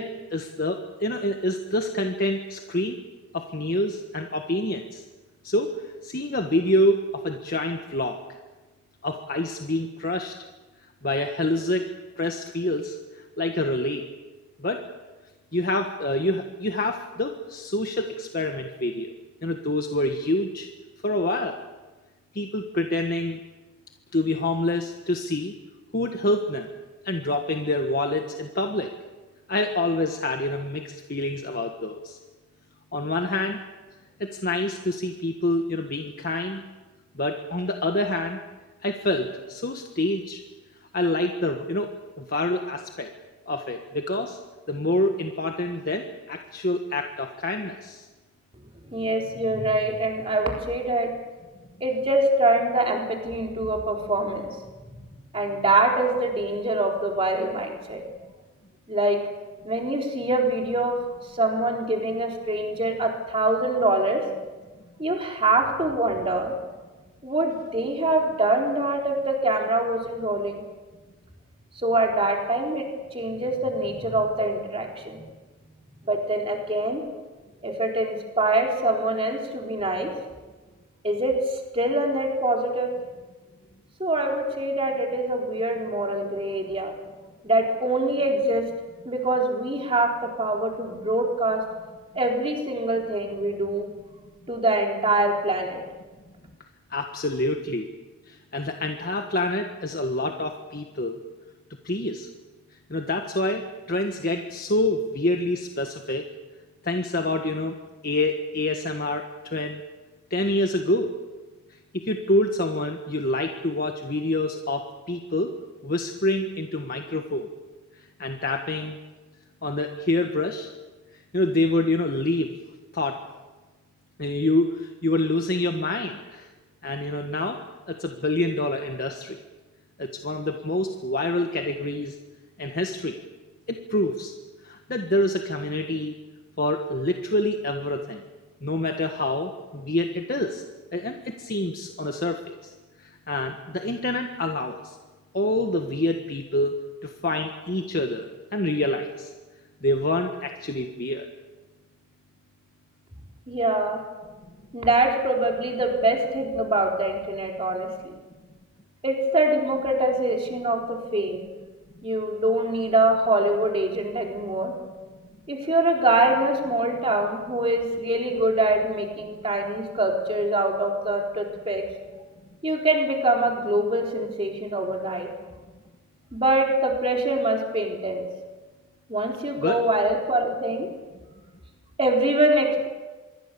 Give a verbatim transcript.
is the you know is this content stream of news and opinions. So seeing a video of a giant block of ice being crushed by a Helsic press feels like a relay, but you have uh, you you have the social experiment video. You know those were huge for a while. People pretending to be homeless to see who would help them and dropping their wallets in public. I always had you know mixed feelings about those. On one hand, it's nice to see people you know being kind, but on the other hand, I felt so staged. I like the you know viral aspect of it because the more important than actual act of kindness. Yes, you're right, and I would say that it just turned the empathy into a performance, and that is the danger of the viral mindset. Like when you see a video of someone giving a stranger a thousand dollars, you have to wonder, would they have done that if the camera wasn't rolling? So at that time, it changes the nature of the interaction. But then again, if it inspires someone else to be nice, is it still a net positive? So I would say that it is a weird moral gray area that only exists because we have the power to broadcast every single thing we do to the entire planet. Absolutely. And the entire planet is a lot of people to please. You know, that's why trends get so weirdly specific. Things about, you know, A- ASMR trend ten years ago. If you told someone you like to watch videos of people whispering into microphone and tapping on the hairbrush, you know, they would, you know, leave thought you you were losing your mind. And you know now it's a billion dollar industry. It's one of the most viral categories in history. It proves that there is a community for literally everything, no matter how weird it is and it seems on the surface. And the internet allows all the weird people to find each other and realize they weren't actually weird. Yeah, that's probably the best thing about the internet, honestly. It's the democratization of the fame. You don't need a Hollywood agent anymore. If you're a guy in a small town who is really good at making tiny sculptures out of the toothpicks, you can become a global sensation overnight. But the pressure must be intense. Once you go But viral for a thing, everyone ex-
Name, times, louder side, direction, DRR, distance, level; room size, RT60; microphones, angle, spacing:
voice 1, 0.0-3.0 3.3-5.0 5.4-8.2 9.0-10.3 11.0-11.9 12.2-13.0 13.4-14.0 14.6-14.9 15.5-19.1 19.4-20.7 21.0-21.6 22.3-23.4 24.1-25.5 25.9-26.7 27.0-28.9 29.5-32.2 32.9-33.6 34.2-36.6 37.1-38.4 38.8-40.4 40.9-41.9 42.2-43.1 43.5-44.4 44.7-48.0 96.9-97.9 98.3-101.2 101.8-102.3 102.9-106.2 106.8-107.8 108.0-109.8 110.3-111.1 111.9-115.6 115.8-117.5 118.2-119.0 119.6-120.7 121.3-122.5 122.9-123.2 124.2-126.5 126.8-127.6 127.9-129.4 130.0-132.2 132.6-133.1 133.7-134.3 134.6-136.1 136.6-138.2 138.6-140.6 140.9-142.7 143.3-145.0 145.3-146.7 147.0-148.3 148.5-149.3 149.8-151.3 179.6-179.8, left 1 dB, 45° left, 4 dB, 1.5 m, -26 dB
voice 2, 48.9-51.1 51.8-54.5 55.3-58.0 58.9-59.2 59.6-61.0 61.3-64.2 65.0-66.5 67.2-70.6 71.8-72.8 73.1-75.2 76.0-77.0 77.6-80.1 81.0-81.3 81.7-82.9 84.0-86.9 87.4-88.6 89.1-91.6 92.2-93.9 94.5-95.8 153.5-154.0 154.7-158.2 159.0-161.4 162.0-164.7 165.5-171.8 172.6-175.3 176.3-178.3 179.1-180.9 182.0-182.9, right 1 dB, 30° right, 1 dB, 4.1 m, -24 dB
26.5 x 22.5 x 7.0 m, 1.2 s
head